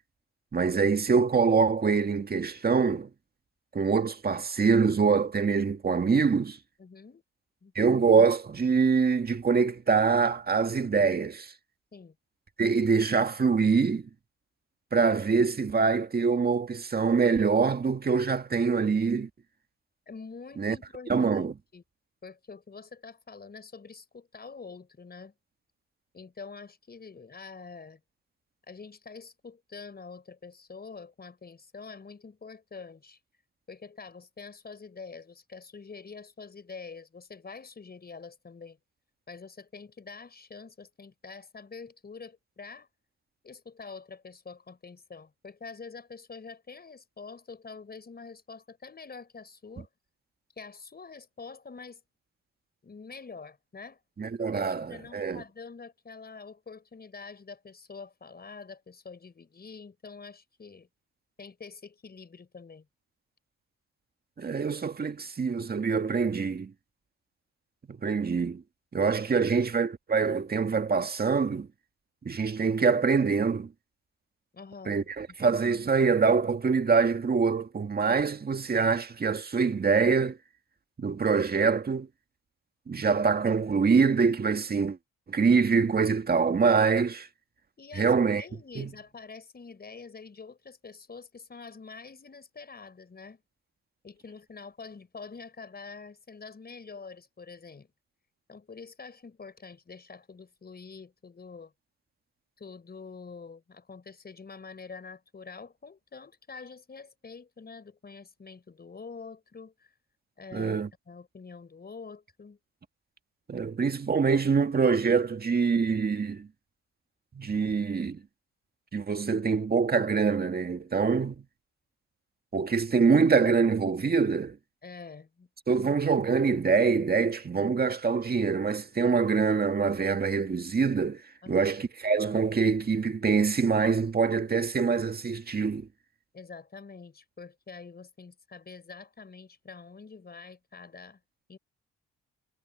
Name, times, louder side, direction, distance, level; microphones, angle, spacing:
voice 1, 0.5-3.1 3.7-6.6 7.8-11.5 12.6-14.1 14.9-19.3 20.6-20.8 21.1-21.5 54.2-55.4 64.4-66.7 67.9-68.6 68.9-71.7 72.3-73.7 74.9-80.4 81.0-82.1 82.9-85.0 85.3-87.3 88.0-88.4 88.8-88.9 110.5-110.9 113.5-116.5 117.3-118.2 118.9-121.4 122.5-124.6 125.7-131.2 131.5-135.9, right 5 dB, 30° right, 1.8 m, -25 dB
voice 2, 6.8-7.2 7.6-7.7 11.9-12.2 20.1-21.8 22.2-25.3 26.1-28.0 28.7-33.2 33.7-38.8 39.3-42.9 43.4-49.9 50.6-52.0 52.8-54.0 54.6-60.9 61.4-62.9 74.5-75.1 87.8-93.4 94.0-97.9 98.5-101.7 102.6-109.9 110.4-110.8 111.1-112.6 124.8-125.9 131.4-131.7 136.3-141.2 141.5-141.6, left 4 dB, 30° left, 5.6 m, -46 dB
cardioid pair, 90°, 30 cm